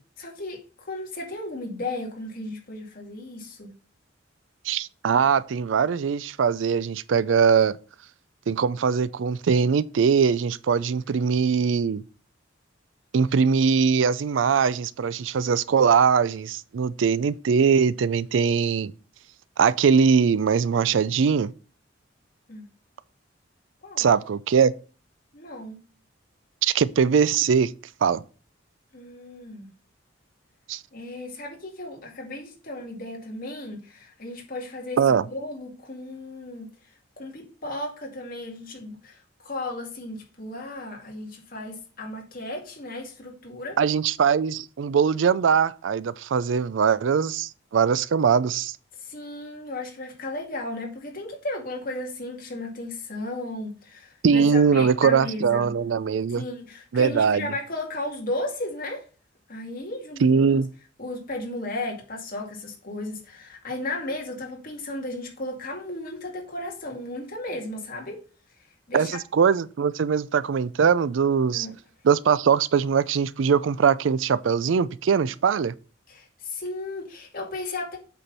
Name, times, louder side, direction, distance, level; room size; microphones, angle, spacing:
voice 1, 0.2-3.7 22.5-22.7 23.8-24.1 25.3-25.8 28.9-29.7 30.9-35.0 35.3-36.7 37.2-43.8 49.0-55.7 56.3-59.0 59.5-60.2 61.0-68.2 68.9-69.2 71.5-71.7 76.1-78.0, left 2 dB, 50° left, 2.2 m, -35 dB
voice 2, 4.7-7.8 8.5-12.0 13.1-18.9 19.6-21.5 24.0-24.7 26.6-27.7 28.0-28.2 30.7-30.8 35.0-35.2 43.8-48.7 54.2-56.4 56.9-57.5 60.2-60.7 68.9-69.1 69.3-71.7 72.0-75.7, right 6 dB, 70° right, 0.4 m, -21 dB
8.1 x 4.4 x 5.5 m
head